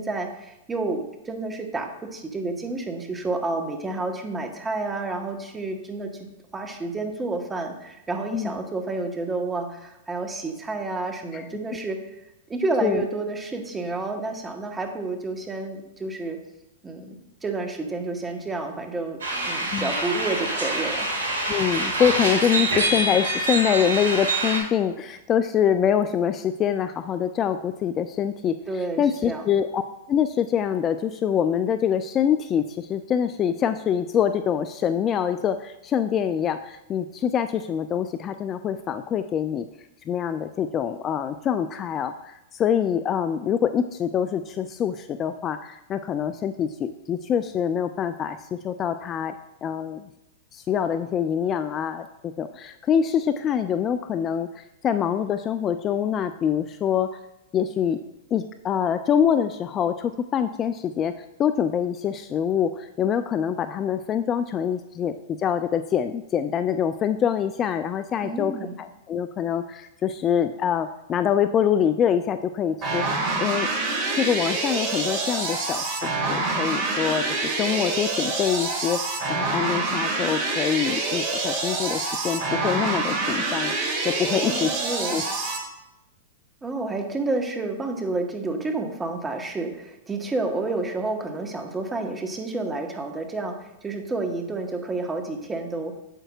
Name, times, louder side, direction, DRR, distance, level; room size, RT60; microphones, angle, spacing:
voice 1, 0.0-6.3 6.5-12.2 12.5-16.4 16.8-21.1 28.7-29.5 68.2-68.8 84.3-85.2 86.6-95.9, right 3 dB, 15° right, 4 dB, 1.2 m, -30 dB
sound 1, 19.2-24.6, right 2 dB, 70° right, 2.9 m, -26 dB
voice 2, 21.5-29.8 30.1-39.7 40.1-49.3 49.6-50.1 50.5-57.2 57.5-58.0 58.3-61.1 61.4-73.7 74.1-77.3 77.6-79.0 79.3-83.7 84.0-84.7 85.1-85.2, left 8 dB, 30° left, 10 dB, 0.3 m, -25 dB
sound 2, 72.8-85.6, right 3 dB, 40° right, 2.0 m, -26 dB
9.0 x 7.5 x 2.4 m, 0.89 s
figure-of-eight pair, 100°, 0 cm